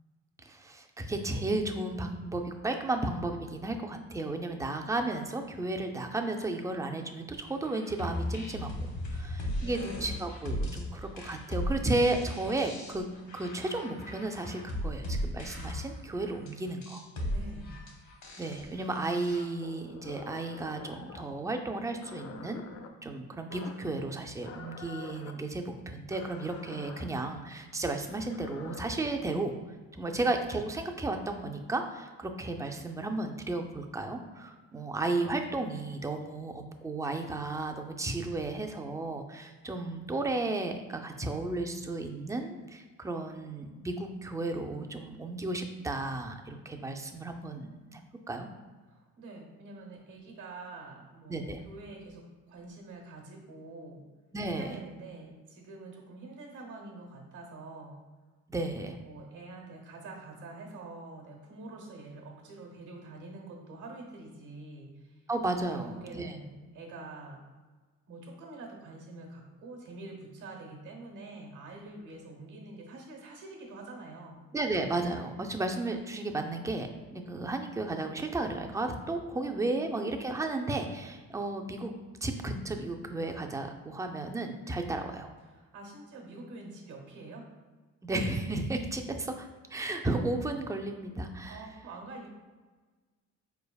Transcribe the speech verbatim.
그게 제일 좋은 방법이고 깔끔한 방법이긴 할 것 같아요. 왜냐면 나가면서 교회를 나가면서 이거를 안 해 주면 또 저도 왠지 마음이 찜찜하고 이게 눈치가 보이고 좀 그럴 것 같아요. 그리고 제 저의 그 그 최종 목표는 사실 그거예요. 지금 말씀하신 교회를 옮기는 거. 네. 네. 왜냐면 아이 이제 아이가 좀 더 활동을 할 수 있는 좀 그런 미국 교회로 사실 옮기는 게 제 목표인데 그럼 이렇게 그냥 진짜 말씀하신 대로 사실대로 정말 제가 계속 생각해 왔던 거니까 그렇게 말씀을 한번 드려볼까요? 어, 아이 활동이 너무 없고 아이가 너무 지루해해서 좀 또래가 같이 어울릴 수 있는 그런 미국 교회로 좀 옮기고 싶다 이렇게 말씀을 한번 해볼까요? 네. 왜냐면은 아기가 뭐 네네. 교회에 계속 관심을 가지고 해야 네. 되는데 지금은 쪼끔 힘든 상황인 것 같아서 네. 뭐 애한테 "가자, 가자." 해서 내가 부모로서 얘를 억지로 데리고 다니는 것도 하루 이틀이지 어 제가 맞아요. 네. 보기에는 애가 뭐 쪼끔이라도 관심을 갖고 재미를 붙여야 되기 때문에 아이를 위해서 옮기는 게 사실 사실이기도 하잖아요. 네네. 맞아요. 어 지금 말씀해 주신 게 맞는 게 네 그 한인교회 가자고 "싫다." 그래 가지고 "아 또 거기 왜?" 막 이렇게 하는데 어 미국 집 근처 미국 교회에 가자고 하면은 잘 따라와요. 아 심지어 미국 교회는 집 옆이에요? 네. 집에서 오 분 걸립니다. 아 그럼 안 가요.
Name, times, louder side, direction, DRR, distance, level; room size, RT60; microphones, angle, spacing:
voice 1, 0.4-8.7 9.1-13.1 13.3-17.0 18.4-22.7 23.0-29.6 29.9-48.0 48.3-48.5 51.3-51.6 54.3-54.8 58.5-59.0 65.3-66.4 74.5-76.9 77.1-81.9 82.2-85.3 88.0-91.6, right 2 dB, 10° right, 4 dB, 0.4 m, -33 dB
sound 1, 7.5-19.4, left 1 dB, 75° left, 1.0 m, -37 dB
voice 2, 9.6-9.9 17.3-17.8 30.0-30.2 48.9-54.0 54.5-58.0 58.9-65.2 65.7-67.4 68.1-74.4 79.3-80.0 85.5-87.5 91.5-92.3, right 2 dB, 80° right, 1 dB, 1.1 m, -46 dB
sound 2, 19.6-21.3 22.0-22.9 23.5-23.9 24.4-25.3 26.1-27.0 28.1-28.9, left 5 dB, 55° left, 0.5 m, -47 dB
4.4 x 3.4 x 2.3 m, 1.4 s
cardioid pair, 90°, 30 cm